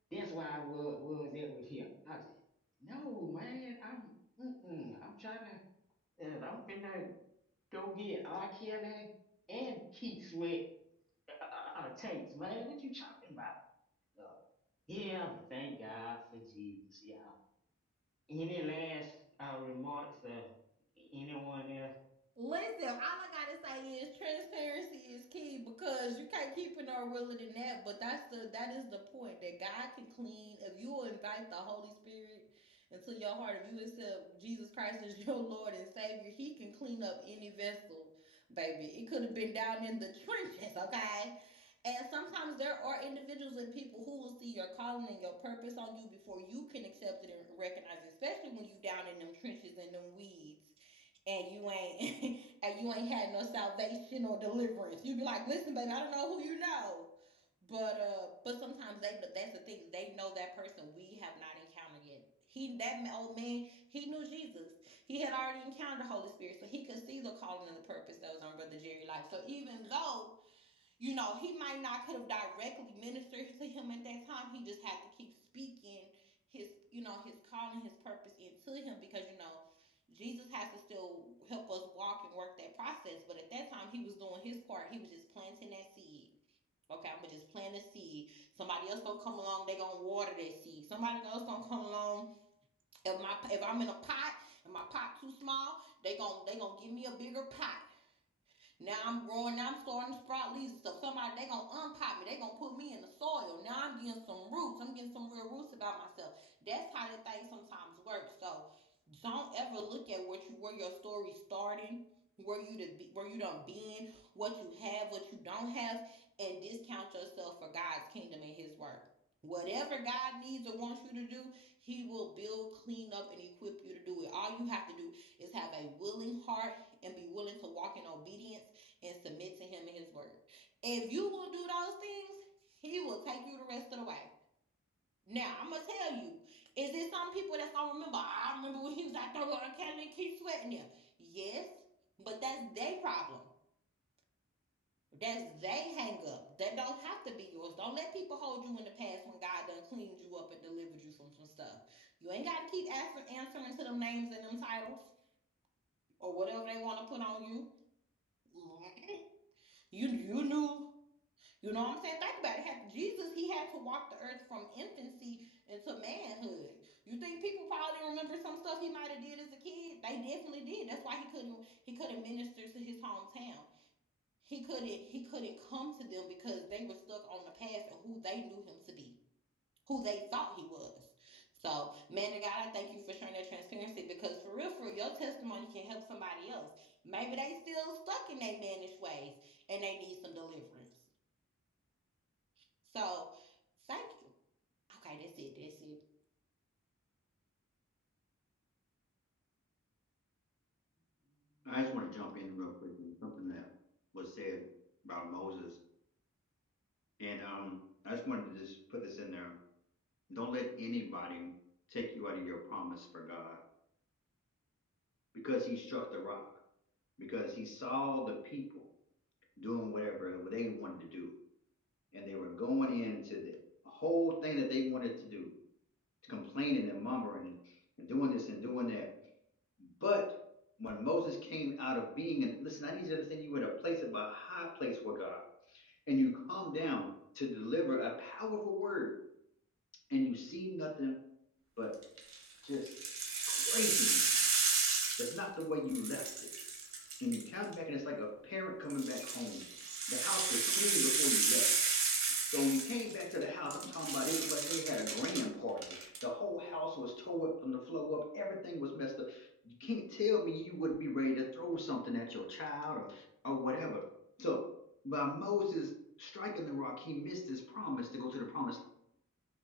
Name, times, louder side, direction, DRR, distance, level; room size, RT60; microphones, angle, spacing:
voice 1, 0.1-2.3 2.8-4.1 4.4-5.6 6.2-7.1 7.7-9.1 9.5-10.7 11.3-13.5 14.1-14.3 14.9-17.3 18.3-20.5 21.0-22.0, left 1 dB, ahead, -7 dB, 1.1 m, -44 dB
voice 2, 22.4-50.5 50.8-57.3 57.7-62.2 62.5-70.7 71.0-76.1 76.5-79.6 80.1-86.3 86.9-92.3 93.0-98.0 98.6-112.0 112.4-119.0 119.4-132.4 132.8-134.3 135.3-141.7 142.2-143.4 145.1-155.0 156.2-157.7 158.5-159.2 159.6-160.9 161.4-173.6 174.5-179.1 179.9-190.9 192.9-193.5 193.8-194.3 194.9-196.0, right 2 dB, 25° right, 3 dB, 0.3 m, -43 dB
voice 3, 201.6-203.7 204.1-204.7 205.0-205.8 207.2-207.8 208.0-209.6 210.3-211.5 211.9-213.6 215.4-216.4 217.2-218.8 219.6-221.3 222.1-223.6 223.8-225.5 226.2-229.1 229.8-230.3 230.8-235.4 235.7-237.1 237.3-239.1 240.1-241.2 241.8-241.9 242.6-243.0 243.5-244.5 245.2-246.5 247.2-251.7 252.5-264.0 264.4-264.6 265.0-265.9 266.2-268.8, left 2 dB, 65° left, 1 dB, 0.8 m, -38 dB
sound 1, 242.0-242.4 242.9-245.6 245.9-247.7 248.9-253.4 253.7-255.4 255.8-256.2, right 5 dB, 65° right, 0.9 m, -33 dB
5.4 x 2.2 x 2.6 m, 0.73 s
head